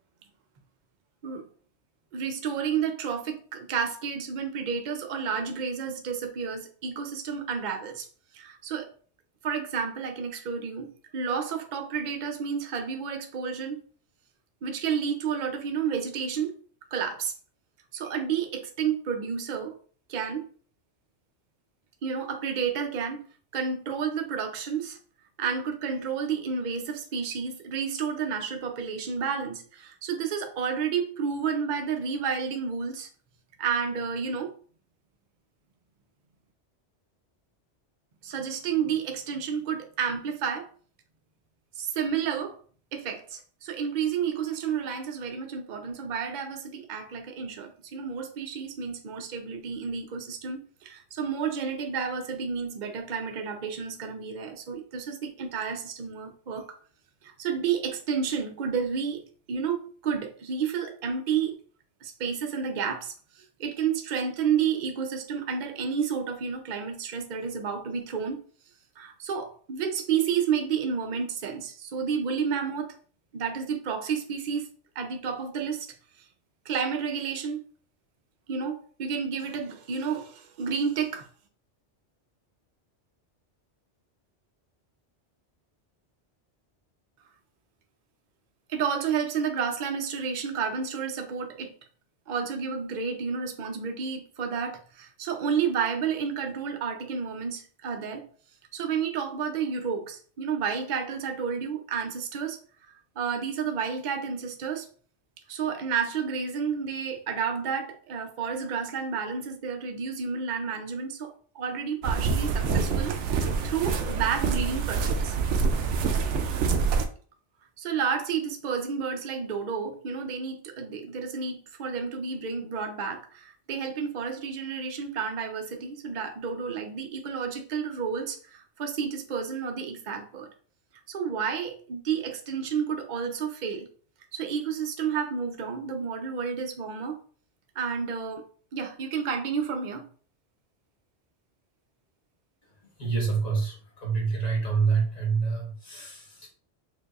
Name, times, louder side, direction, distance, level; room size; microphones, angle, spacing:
voice 1, 2.1-8.1 8.3-8.9 9.4-13.8 14.6-16.6 16.9-17.3 17.9-19.7 20.1-20.5 22.0-23.3 23.5-25.0 25.4-33.1 33.6-34.5 38.2-40.7 41.8-42.6 42.9-56.8 57.2-59.2 59.5-61.6 62.0-68.5 69.0-73.0 73.3-74.7 75.0-75.9 76.7-77.6 78.5-81.3 88.7-91.7 92.3-98.3 98.7-102.6 103.2-104.9 105.5-115.4 117.8-130.5 131.1-133.9 134.3-137.2 137.8-138.4 138.7-140.1, right 6 dB, 50° right, 0.6 m, -31 dB
sound 1, 112.0-117.1, right 5 dB, 80° right, 0.9 m, -26 dB
voice 2, 143.0-146.5, right 5 dB, 35° left, 1.3 m, -27 dB
4.7 x 2.6 x 2.4 m
omnidirectional pair, 1.2 m